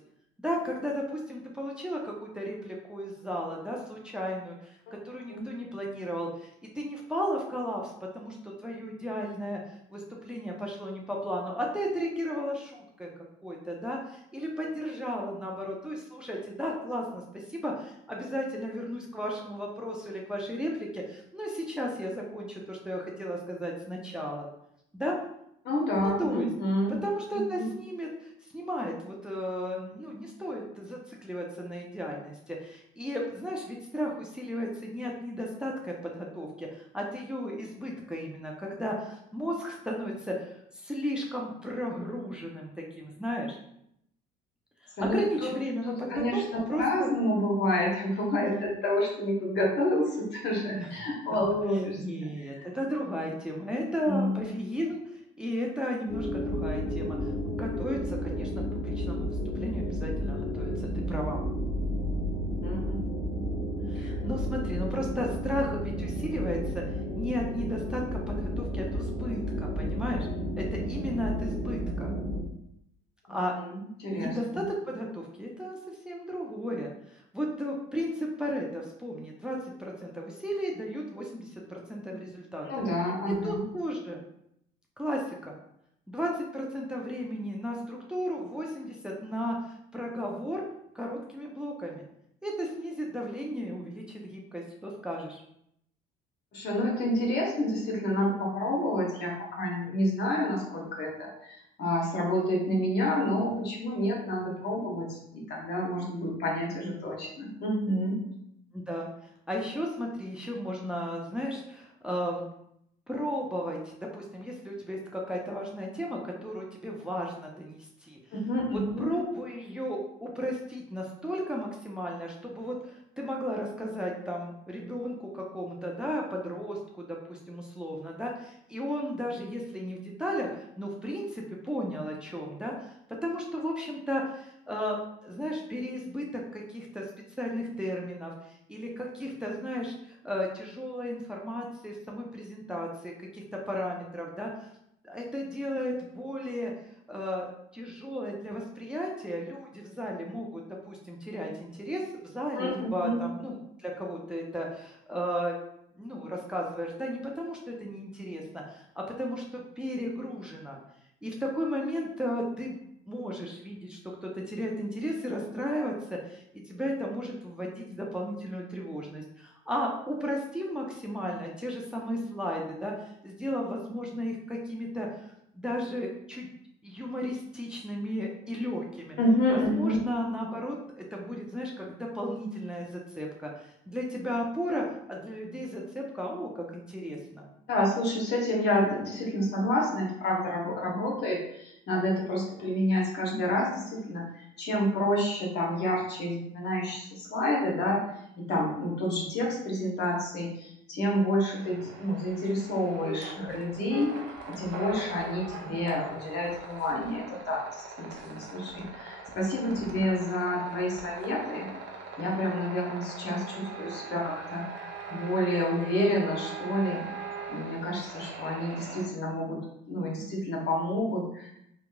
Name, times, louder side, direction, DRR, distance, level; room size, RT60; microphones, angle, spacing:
voice 1, 0.4-4.8 5.0-13.1 13.4-24.5 24.9-25.2 26.0-26.5 27.0-43.6 44.8-47.1 48.4-48.7 50.8-50.9 51.3-51.4 52.0-57.3 57.6-59.3 59.5-61.4 63.9-70.3 70.6-72.1 73.3-73.6 74.1-82.7 83.2-84.2 85.0-85.5 86.1-90.6 90.9-92.0 92.4-95.4 108.7-109.1 109.5-112.4 113.1-118.2 118.7-133.0 133.2-137.1 137.4-144.7 145.0-146.7 147.1-150.6 150.9-155.6 155.9-160.8 161.2-162.8 163.1-165.9 166.2-175.3 175.5-176.5 176.8-179.2 179.5-187.5, equal, 5° right, -2 dB, 0.5 m, -34 dB
voice 2, 25.6-27.0 27.5-27.7 45.0-45.5 45.9-52.0 52.6-52.7 54.1-54.4 62.6-63.0 64.0-64.1 73.6-73.7 74.0-74.7 82.7-83.6 96.5-108.2 118.3-119.1 152.5-153.2 179.2-180.0 187.7-198.0 198.4-204.1 204.5-211.7 212.2-217.0 217.5-219.6 219.9-221.5, left 1 dB, 55° left, -2 dB, 0.9 m, -29 dB
sound 1, 56.1-72.4, equal, 20° left, 0.9 m, -32 dB
sound 2, 201.5-219.1, right 5 dB, 60° right, 0.5 m, -42 dB
2.9 x 2.3 x 2.2 m, 0.75 s
hypercardioid pair, 65°, 21 cm